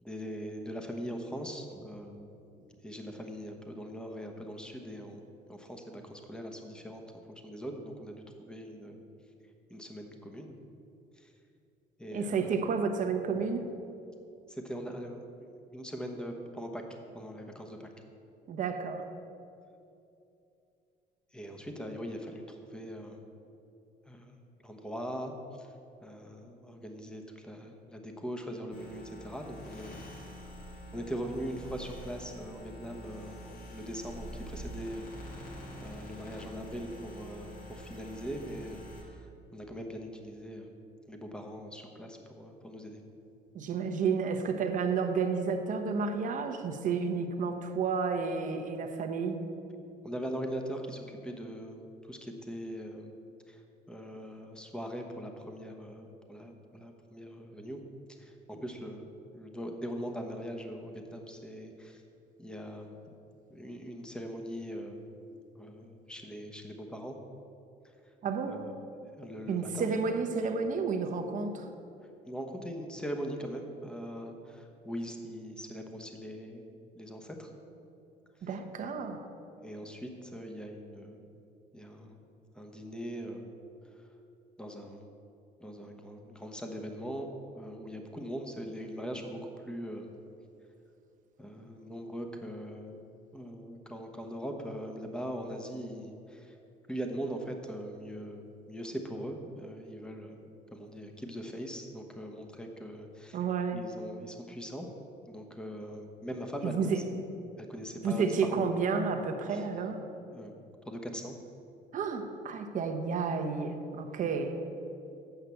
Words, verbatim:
des de la famille en France, heu et j'ai de la famille un peu dans le nord et un peu dans le sud et en en France, les vacances scolaires, elles sont différentes en fonction des zones, donc on a dû trouver une, une semaine commune et Et ça a été quoi heu votre semaine commune? c'était on a, heu, une semaine de pendant Pâques, pendant les vacances de Pâques. D'accord. Et ensuite, heu, oui, il a fallu trouver, heu heu, l'endroit, heu, organiser toute la la déco, choisir le menu et cetera, donc on est on était revenus une fois sur place, heu, au Vietnam, heu, le décembre qui précédait, heu, le mariage en avril pour, heu, pour finaliser, mais on a quand même bien utilisé, heu, mes beaux-parents sur place pour, heu, pour nous aider. J'imagine. Est-ce que tu avais un organisateur de mariage ou c'est uniquement toi et et la famille? On avait un organisateur qui s'occupait de tout ce qui était, heu heu, soirée pour la première, heu, pour la pour la première heu, venue. En plus, le le do déroulement d'un mariage au Vietnam, c'est il y a u une cérémonie, heu heu, chez les chez les beaux-parents Ah bon? heu, le le Une matin. cérémonie, cérémonie ou une rencontre? Une rencontre et une cérémonie quand même, heu, où ils c ils célèbrent aussi les les ancêtres D'accord. et ensuite, heu, il y a une, heu, il y a un un dîner, heu dans un dans un grand une grande salle d'événements, heu, où il y a beaucoup de monde. C'est les mariages sont beaucoup plus, heu heu, nombreux que, heu, qu'en qu'en Europe, heu, là-bas en Asie, ils plus il y a de monde en fait, heu, mieux mieux c'est pour eux. Heu, ils veulent, heu, comme on dit: «keep the face», donc heu, montrer qu'ils Ouais. ont ils sont puissants, donc heu, même ma femme, Et elle vous connaissait é elle connaissait vous pas étiez ça. combien à peu près alors? Heu, autour de quatre cents. Aïe, aïe, aïe! OK.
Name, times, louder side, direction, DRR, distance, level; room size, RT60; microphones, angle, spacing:
voice 1, 0.0-2.3 2.8-5.2 5.5-7.0 7.3-9.0 9.7-10.6 11.2-11.3 12.0-12.5 14.5-16.8 17.1-17.9 21.3-23.2 24.1-24.4 24.6-25.7 26.0-30.0 30.4-40.7 41.1-43.0 50.0-53.2 53.5-57.8 58.2-59.0 59.3-62.0 62.4-63.0 63.5-65.0 65.6-67.2 68.5-68.8 69.2-70.1 72.3-76.7 76.9-77.5 78.4-78.5 79.6-81.3 81.7-82.2 82.5-83.5 83.8-84.1 84.6-85.1 85.6-87.3 87.5-90.1 91.4-93.0 93.3-96.6 96.9-100.4 100.7-103.4 103.7-104.9 105.3-107.2 107.6-108.7 109.5-109.6 110.3-110.6 110.9-111.4, equal, 5° left, 3 dB, 1.0 m, -41 dB
voice 2, 12.1-13.7 18.5-19.1 43.5-49.4 68.2-68.6 69.5-71.7 78.4-79.3 103.3-103.9 106.6-107.0 108.0-110.1 111.9-114.6, right 5 dB, 50° right, 5 dB, 1.0 m, -31 dB
sound 1, 28.7-39.0, equal, 60° left, 2.2 m, -46 dB
8.1 x 5.8 x 6.8 m, 2.6 s
cardioid pair, 110°, 17 cm